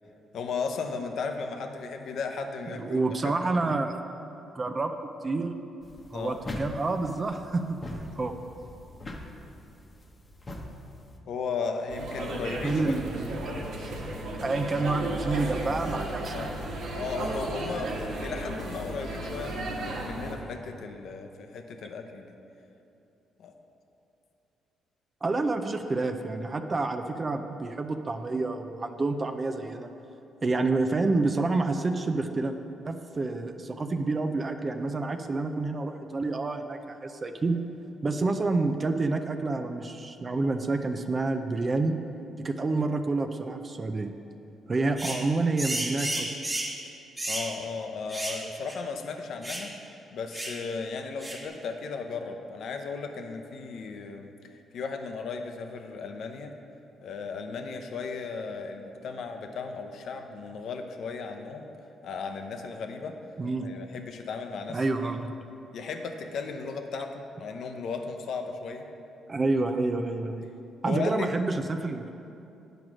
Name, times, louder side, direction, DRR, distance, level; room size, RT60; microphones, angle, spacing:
voice 1, 0.3-3.3 6.1-6.4 11.3-12.9 14.4-14.5 16.3-16.5 17.0-22.3 23.4-23.5 47.3-49.7 50.1-56.6 57.0-61.7 62.0-63.2 63.6-65.2 65.7-68.9 70.8-71.3, left 4 dB, 70° left, 5 dB, 0.7 m, -36 dB
voice 2, 2.7-4.0 4.5-4.9 5.2-5.6 6.1-8.3 12.6-13.7 14.3-16.4 25.2-29.9 30.4-32.5 32.8-37.6 38.0-42.0 42.4-44.1 44.7-46.4 63.4-63.7 64.7-65.3 69.3-70.5 70.8-72.1, right 3 dB, 30° right, 6 dB, 0.5 m, -28 dB
sound 1, 5.8-11.2, left 1 dB, 30° left, 0.9 m, -42 dB
sound 2, 11.9-20.3, right 1 dB, 80° right, 1.4 m, -34 dB
sound 3, 45.0-45.2 45.6-46.8 47.2-47.5 48.1-48.4 48.7-48.8 49.4-49.7 50.3-50.6 51.2-51.5, right 1 dB, 15° right, 1.3 m, -32 dB
9.1 x 4.8 x 6.1 m, 2.8 s
cardioid pair, 90°, 0 cm